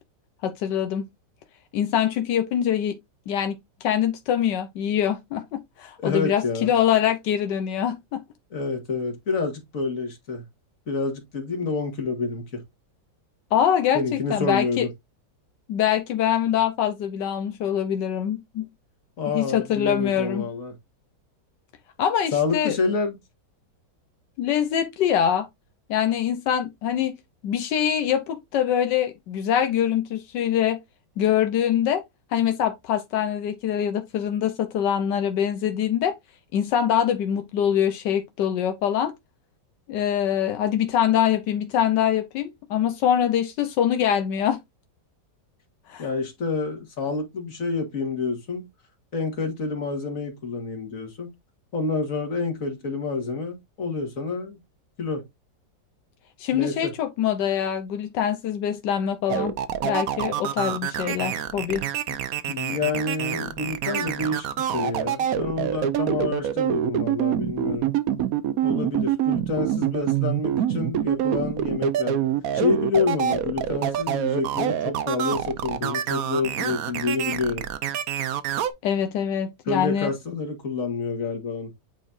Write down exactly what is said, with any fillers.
Hatırladım. İnsan çünkü yapınca y- yani kendini tutamıyor, yiyor. O da Evet biraz kilo ya. olarak geri dönüyor. Evet evet. Birazcık böyle işte. Birazcık dediğim de on kilo benimki. Aa, Seninkini gerçekten belki sormuyorum. belki ben daha fazla bile almış olabilirim. Hiç Aa, bilemeyeceğim hatırlamıyorum. valla. Ama Sağlıklı işte şeyler, lezzetli ya. Yani insan hani bir şeyi yapıp da böyle güzel görüntüsüyle gördüğünde, hani mesela pastanedekilere ya da fırında satılanlara benzediğinde insan daha da bir mutlu oluyor, şevk doluyor falan. Ee, hadi bir tane daha yapayım, bir tane daha yapayım. Ama sonra da işte sonu gelmiyor. ya işte sağlıklı bir şey yapayım diyorsun. En kaliteli malzemeyi kullanayım diyorsun. Ondan sonra da en kaliteli malzeme oluyor sana kilo. Şimdi şey Neyse. çok moda ya, glutensiz beslenme falan. Belki o tarz bir şeyler, hobi. Yani gluten de değişik bir şey ya. Ben onu da tam araştırmadım vallahi bilmiyorum. Olabilir. Glutensiz beslenmek için yapılan yemekler. Şey biliyorum ama glutensiz yiyeceklerin çok pahalıya satıldığını, çok zor üretildiğini biliyorum. Evet, evet, Böbrek yani hastaları kullanmıyor galiba onu.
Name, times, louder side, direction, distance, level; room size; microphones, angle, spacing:
voice 1, 0.4-1.0 1.7-3.0 3.3-3.5 3.8-8.2 13.5-14.9 15.7-18.7 19.3-20.4 22.0-22.8 24.4-25.5 25.9-27.1 27.4-30.8 31.2-32.0 32.3-36.1 36.5-39.1 39.9-44.6 45.9-46.1 56.4-59.5 59.8-61.8 78.8-80.1, left 9 dB, 85° left, 1.4 m, -24 dB
voice 2, 6.0-6.7 8.5-10.4 10.9-12.6 13.9-14.9 19.2-20.8 22.3-23.2 46.0-48.7 49.1-51.3 51.7-54.6 55.0-55.2 56.5-56.9 62.1-62.2 62.4-67.9 68.6-72.2 72.5-77.7 79.7-81.7, left 4 dB, 50° left, 2.2 m, -28 dB
sound 1, 59.3-78.7, right 10 dB, 65° right, 1.1 m, -26 dB
8.8 x 4.2 x 2.6 m
omnidirectional pair, 1.8 m